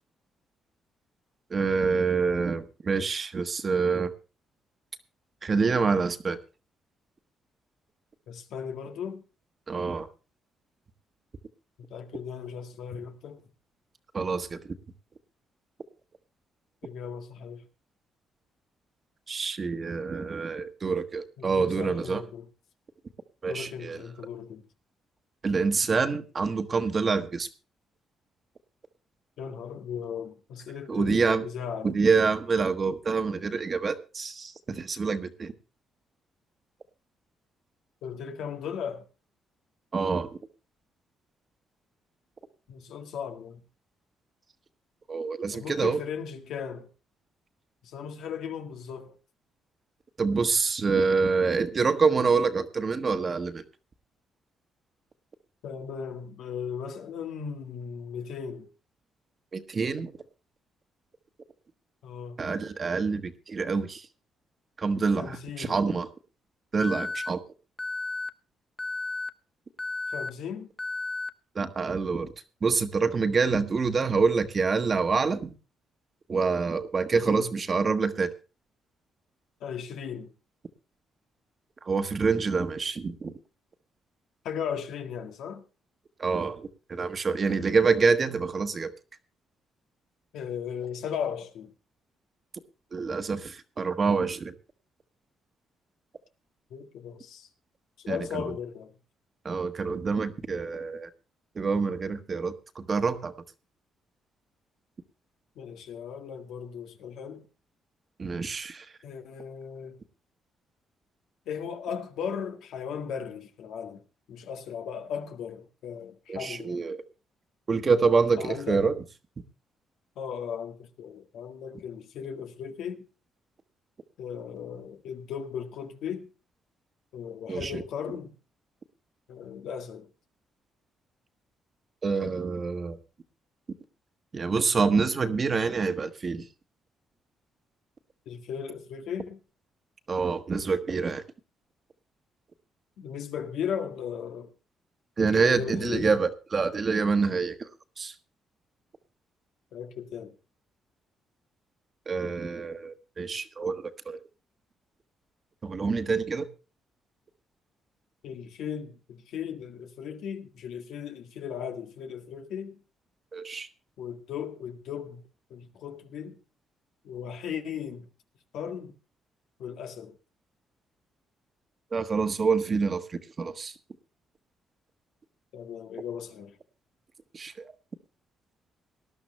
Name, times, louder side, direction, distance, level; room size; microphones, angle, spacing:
voice 1, 1.5-4.1 5.4-6.4 9.7-10.1 14.1-14.6 19.3-22.2 23.4-24.0 25.4-27.5 30.9-31.4 31.8-35.5 39.9-40.3 45.1-46.0 50.2-53.6 59.5-60.1 62.4-64.1 64.8-66.1 66.7-67.4 71.5-72.3 72.6-75.5 76.3-78.3 81.8-83.3 86.2-88.9 92.9-94.5 98.1-98.4 99.4-101.1 101.5-103.3 108.2-108.9 116.3-117.0 117.7-118.9 127.5-127.8 132.0-133.0 134.3-136.4 140.1-141.2 145.2-147.7 148.0-148.1 152.1-154.2 155.6-156.5 163.3-163.7 171.9-173.7 177.3-177.7, right 4 dB, 40° right, 1.4 m, -26 dB
voice 2, 8.3-9.2 11.8-13.4 16.8-17.6 21.4-22.5 23.5-24.6 29.4-32.0 38.0-39.1 42.7-43.6 45.5-46.9 47.8-49.2 55.6-58.7 62.0-62.4 65.2-65.8 70.1-70.7 77.1-77.5 79.6-80.3 84.4-85.6 90.3-91.7 96.7-97.5 98.0-98.9 105.6-107.5 109.0-110.0 111.5-114.0 114.3-116.8 118.4-118.8 120.2-123.0 124.2-126.3 127.1-128.3 129.3-130.1 138.3-139.4 143.0-144.5 145.3-146.2 149.7-150.4 158.2-162.8 164.0-165.2 165.5-166.4 167.0-168.1 168.5-168.9 169.6-170.2 175.5-176.6, left 7 dB, 80° left, 1.9 m, -37 dB
Alarm, 66.8-67.3 67.8-68.3 68.8-69.3 69.8-70.3 70.8-71.3, left 3 dB, 20° left, 0.8 m, -33 dB
19.0 x 11.5 x 3.2 m
cardioid pair, 90°, 0 cm